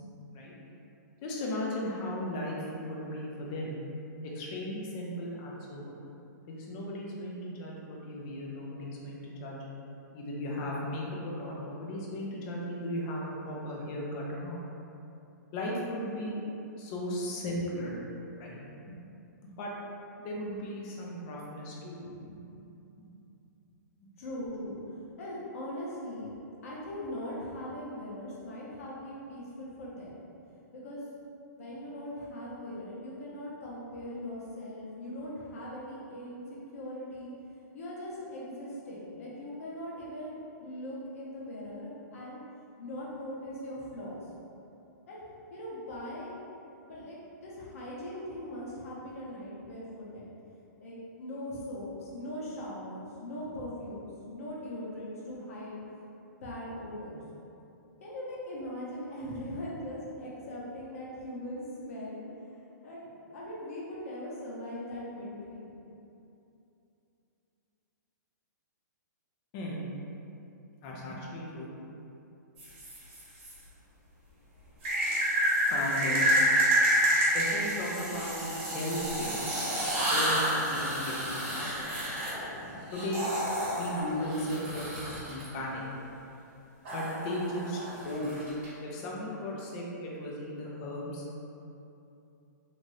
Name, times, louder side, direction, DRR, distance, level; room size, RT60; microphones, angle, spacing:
voice 1, 1.2-3.8 4.2-6.0 6.5-9.6 10.1-14.6 15.5-16.4 16.8-18.0 18.3-18.9 19.6-19.7 20.2-22.4 24.0-24.1 69.5-69.8 70.8-71.7 75.7-76.3 77.3-79.5 80.1-82.1 82.9-83.3 83.7-85.8 86.9-88.3 88.8-91.3, left 1 dB, 25° left, -3 dB, 0.4 m, -36 dB
voice 2, 24.2-26.3 26.6-30.1 30.7-31.0 31.5-37.3 37.7-42.4 42.8-44.1 45.1-46.3 46.8-50.3 50.8-55.8 56.3-57.2 58.0-62.2 62.8-65.7, left 1 dB, 50° left, -6 dB, 0.8 m, -40 dB
sound 1, 72.6-73.5 74.8-85.5 86.9-88.7, equal, 35° right, 1.0 m, -29 dB
3.1 x 2.6 x 2.6 m, 2.8 s
hypercardioid pair, 170°, 10 cm